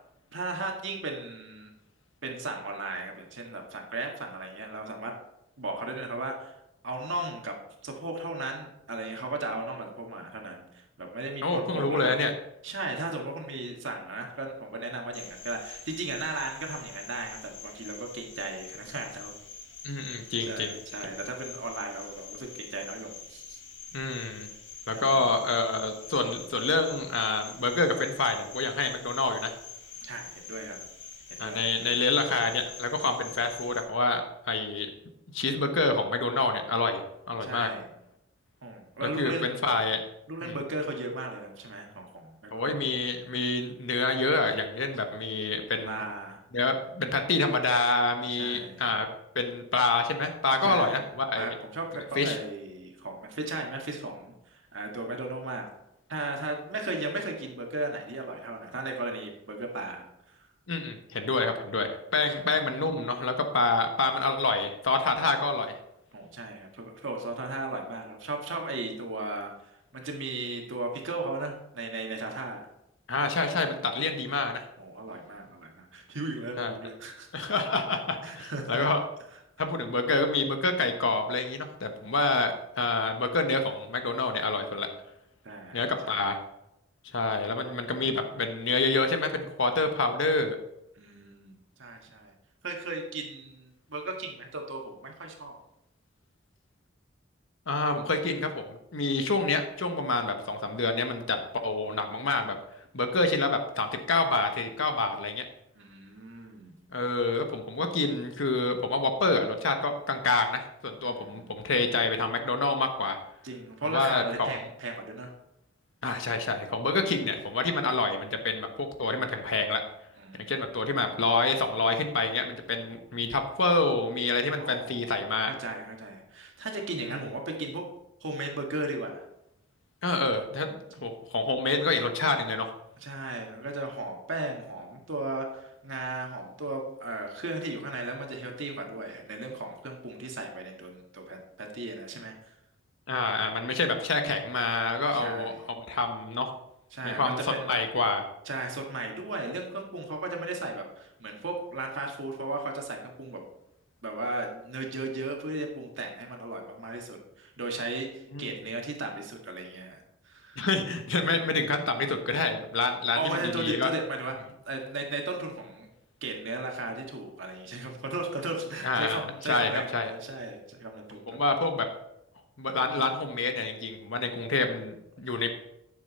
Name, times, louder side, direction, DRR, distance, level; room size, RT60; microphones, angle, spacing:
voice 1, 0.3-1.7 2.2-5.1 5.6-6.5 6.8-7.5 7.8-12.2 12.6-19.3 20.5-23.6 24.9-25.3 30.0-30.8 31.3-31.7 37.4-37.9 38.6-39.7 40.3-42.9 45.8-46.4 48.3-48.9 50.6-51.0 51.4-55.7 56.1-60.3 62.4-62.5 66.1-69.5 69.9-72.7 74.8-77.5 78.2-78.9 85.4-86.2 91.0-92.3 92.6-95.5 105.7-106.8 111.0-111.5 113.4-115.3 116.9-117.2 120.2-120.7 122.9-123.0 124.6-125.1 125.5-127.8 128.2-129.2 133.0-142.5 145.1-145.6 146.9-147.8 148.4-153.4 154.0-160.7 163.1-164.3 164.6-165.9 166.2-171.4, right 2 dB, 80° right, 2 dB, 1.7 m, -36 dB
voice 2, 11.4-12.3 19.8-20.7 23.9-24.5 24.9-29.5 31.4-34.9 35.3-37.0 37.3-37.7 39.0-40.0 40.4-40.6 42.5-46.0 46.5-49.1 49.3-51.5 52.2-52.4 60.7-65.7 73.1-74.6 76.6-76.8 77.3-79.0 79.6-84.9 85.7-86.4 87.1-90.6 97.7-102.6 102.9-105.4 106.9-113.2 113.8-114.5 116.0-119.8 120.5-125.5 127.0-127.2 130.0-132.7 143.1-146.5 147.0-147.4 147.7-148.2 158.3-158.5 160.6-163.9 168.8-169.2 169.5-170.1 171.3-171.9 172.6-175.5, left 3 dB, 85° left, 7 dB, 1.2 m, -27 dB
Cricket, 15.1-33.8, left 6 dB, 65° left, 1.6 m, -46 dB
10.0 x 7.2 x 4.2 m, 0.82 s
head